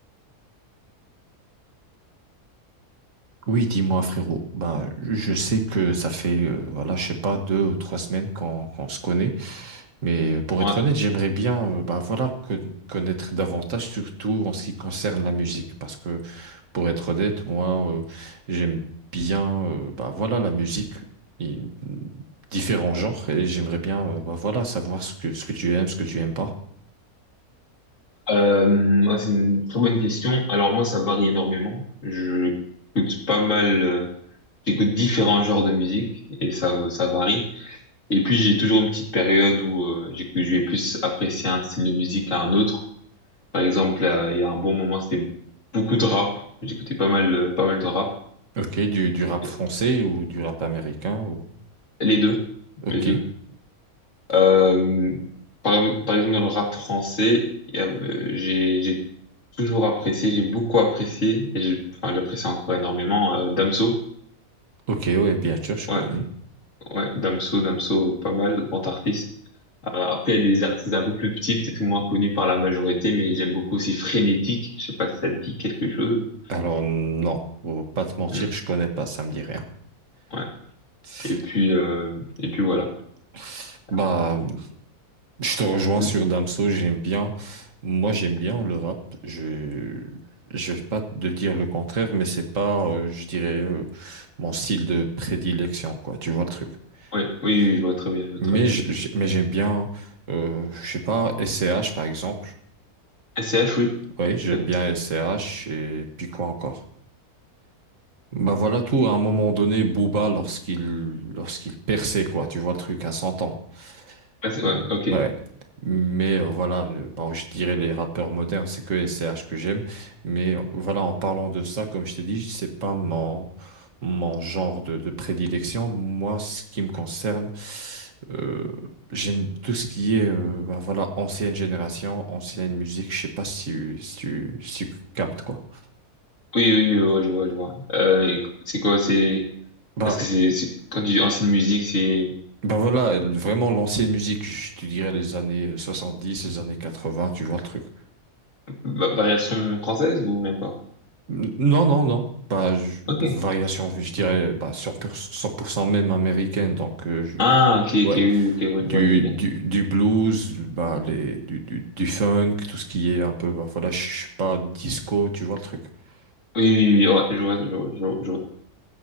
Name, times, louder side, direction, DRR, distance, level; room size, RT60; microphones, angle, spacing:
voice 1, 3.5-18.8 19.1-21.0 21.4-22.2 22.5-26.5 48.6-51.4 52.8-53.2 64.9-66.3 76.5-79.7 81.0-81.4 83.3-84.7 85.4-89.0 89.2-90.2 90.5-96.7 97.0-97.1 98.4-102.5 104.2-106.8 108.3-114.2 114.6-115.3 115.8-134.9 135.2-135.6 140.0-140.2 142.6-147.8 151.3-157.4 158.0-158.2 158.8-165.8, right 4 dB, 55° right, 4 dB, 1.9 m, -26 dB
voice 2, 28.3-32.5 32.9-34.1 34.7-36.1 36.4-37.8 38.1-42.8 43.5-45.3 45.7-48.1 52.0-52.4 52.9-53.2 54.3-55.2 55.6-57.5 57.7-59.0 59.6-64.0 65.9-66.1 66.9-69.2 69.8-76.3 78.3-78.5 80.3-80.5 81.2-82.9 86.0-86.1 97.1-98.7 103.4-103.9 104.5-104.6 114.4-115.2 136.5-139.4 140.0-142.3 148.7-150.8 153.1-153.4 157.4-159.2 166.5-168.4, left 2 dB, 55° left, 0 dB, 2.9 m, -22 dB
16.0 x 14.0 x 2.9 m, 0.65 s
omnidirectional pair, 1.6 m